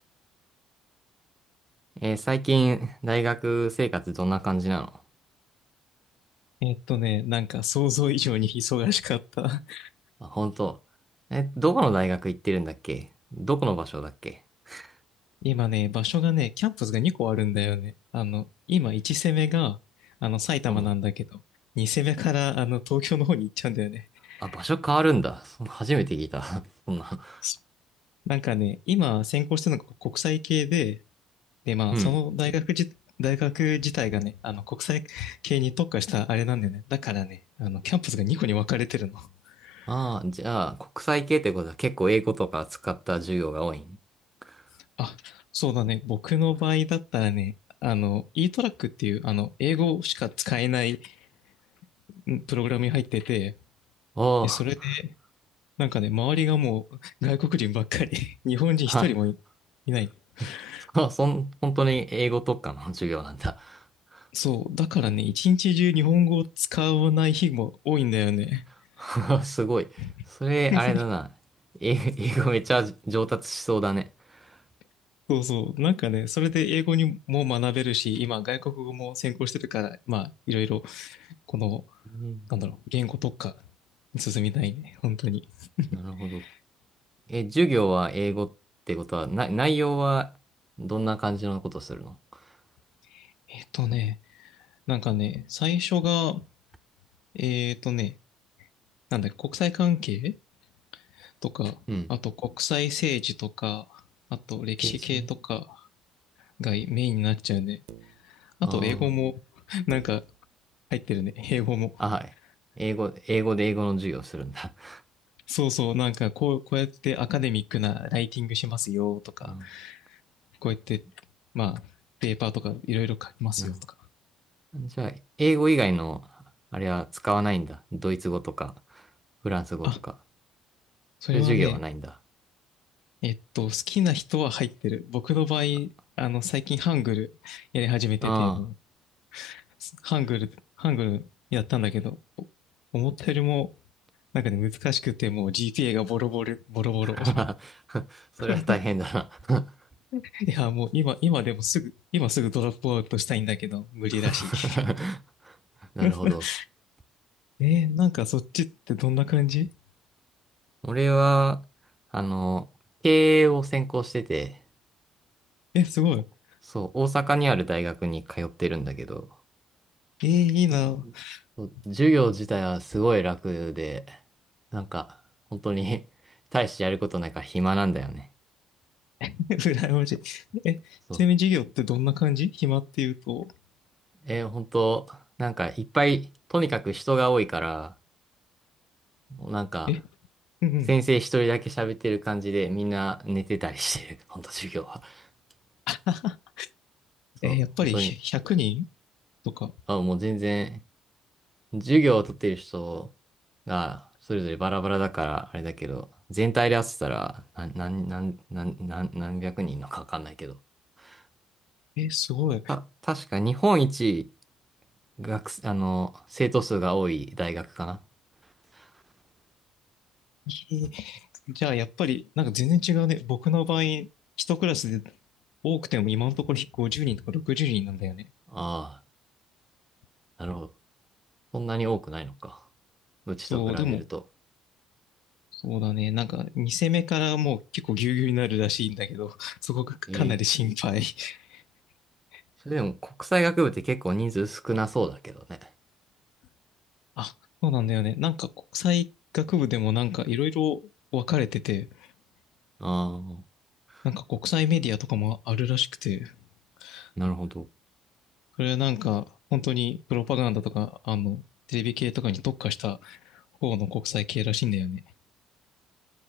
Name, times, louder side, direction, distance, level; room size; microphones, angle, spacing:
voice 1, 2.0-4.9 10.2-10.8 11.3-13.1 13.3-14.4 14.7-14.9 20.7-20.9 24.4-27.4 31.9-32.2 39.9-44.0 54.2-54.6 58.9-59.1 60.9-63.8 69.0-70.0 70.3-71.3 71.8-74.1 82.1-82.5 85.9-86.4 87.3-88.5 88.9-90.3 90.8-92.2 101.9-102.1 104.8-105.3 108.6-109.1 112.0-112.3 112.8-115.0 119.4-119.7 123.6-123.8 124.7-126.2 126.7-128.7 129.4-129.9 131.3-132.1 138.2-138.6 147.1-149.7 154.2-155.2 156.0-156.4 160.8-161.6 162.1-162.7 163.0-164.6 166.7-169.3 171.6-174.2 174.7-175.1 175.5-176.0 176.5-178.3 184.2-187.9 189.3-189.9 190.9-195.2 197.4-197.6 197.9-198.1 199.9-200.8 201.7-203.1 203.7-204.0 204.3-210.6 211.0-211.2 212.7-214.3 215.2-218.0 228.5-229.0 230.4-230.7 231.5-232.6 233.3-234.2 240.1-240.4 242.7-245.7 252.8-253.4 257.2-257.7, right 2 dB, 10° right, 0.4 m, -27 dB
voice 2, 6.6-9.9 15.4-19.8 20.2-21.4 21.8-24.0 24.3-24.6 27.4-27.6 28.3-31.0 31.7-32.9 33.2-39.3 39.6-40.0 45.0-47.5 47.8-51.1 52.3-53.5 54.4-55.1 55.8-59.3 59.9-60.1 60.4-60.9 64.3-68.6 69.0-69.2 70.0-70.1 70.7-71.0 75.3-81.8 82.5-83.5 84.1-85.4 85.8-86.6 93.1-94.2 94.9-96.4 97.3-98.1 99.1-100.3 101.2-101.8 102.1-104.0 104.3-105.8 106.6-107.8 108.6-109.3 109.7-110.2 110.9-111.9 115.5-119.2 119.6-120.0 120.6-121.0 121.5-121.8 122.2-123.8 129.8-130.0 131.2-131.8 133.2-135.9 136.2-138.7 139.3-140.5 140.8-142.2 142.9-143.7 144.3-147.3 148.5-148.8 150.1-154.8 156.0-156.7 157.6-159.7 165.7-166.2 170.2-171.4 179.2-183.5 189.9-190.0 190.6-190.9 195.9-196.7 197.4-198.9 199.6-199.7 212.0-212.7 220.5-221.2 221.5-224.1 224.5-225.0 225.6-228.2 233.4-234.0 235.5-241.6 242.3-242.4 247.2-247.3 247.6-249.1 249.3-250.8 251.1-251.9 254.0-256.3 256.8-257.1 258.6-259.2 259.5-261.4 261.7-263.2 263.6-265.0, left 11 dB, 85° left, 0.4 m, -26 dB
sound 1, 106.9-107.2 107.9-108.3 108.9-109.4 109.9-110.4 111.8-111.9, right 11 dB, 70° right, 0.5 m, -45 dB
7.1 x 4.8 x 2.9 m
cardioid pair, 155°, 0 cm